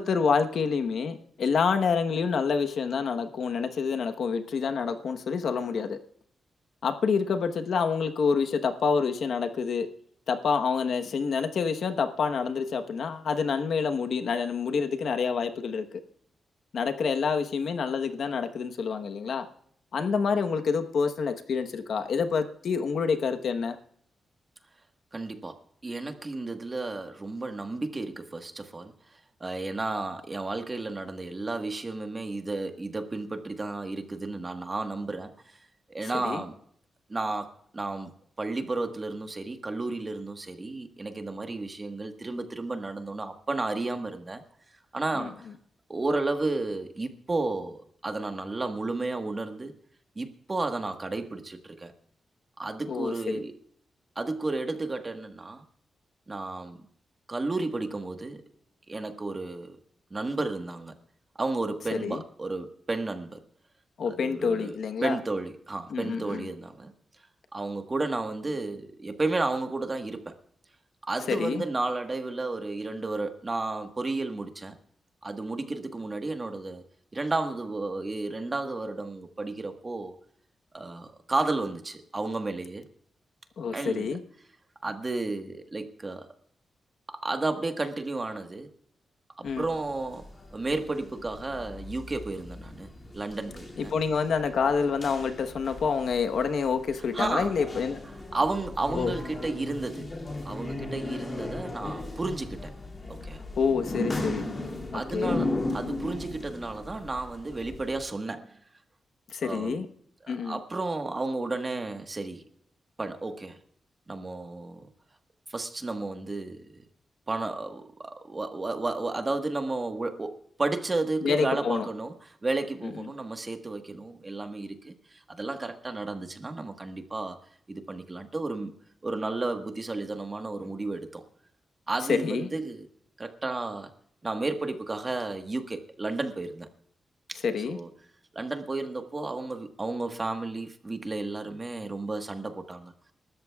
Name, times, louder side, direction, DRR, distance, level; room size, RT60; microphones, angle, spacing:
voice 1, 0.0-6.0 6.8-9.9 10.3-16.0 16.7-19.5 19.9-23.8 36.2-36.4 45.1-45.3 52.9-53.4 61.9-62.2 64.0-65.2 65.9-66.5 71.3-71.6 83.6-84.2 89.4-89.7 93.8-98.0 98.9-99.1 103.6-104.5 104.9-105.4 109.3-109.9 110.3-110.6 121.2-121.9 132.1-132.5 137.4-137.8, left 5 dB, 70° left, 7 dB, 1.1 m, -27 dB
voice 2, 25.1-28.9 29.4-35.3 35.9-36.5 37.1-38.1 38.4-44.4 44.9-45.5 45.9-49.7 50.1-51.9 52.6-53.5 54.1-55.6 56.3-56.8 57.3-58.4 58.9-59.8 60.1-61.0 61.3-63.4 64.1-66.9 67.5-70.4 71.1-74.7 75.2-76.8 77.1-80.1 80.7-82.8 83.7-84.2 84.8-86.3 87.1-88.7 89.4-90.2 90.5-92.9 93.1-93.9 97.1-97.5 98.3-100.1 100.4-102.7 103.1-103.4 104.9-108.5 109.4-109.9 110.2-112.4 113.0-113.6 114.1-114.9 115.5-116.8 117.3-127.4 127.7-128.7 129.0-131.2 131.9-132.9 133.2-133.9 134.2-136.7 137.3-137.9 138.3-142.9, right 2 dB, 25° right, 6 dB, 1.4 m, -32 dB
sound 1, 89.5-108.1, left 2 dB, 25° left, 2.5 m, -37 dB
27.0 x 13.5 x 2.4 m, 0.66 s
wide cardioid pair, 140°, 0 cm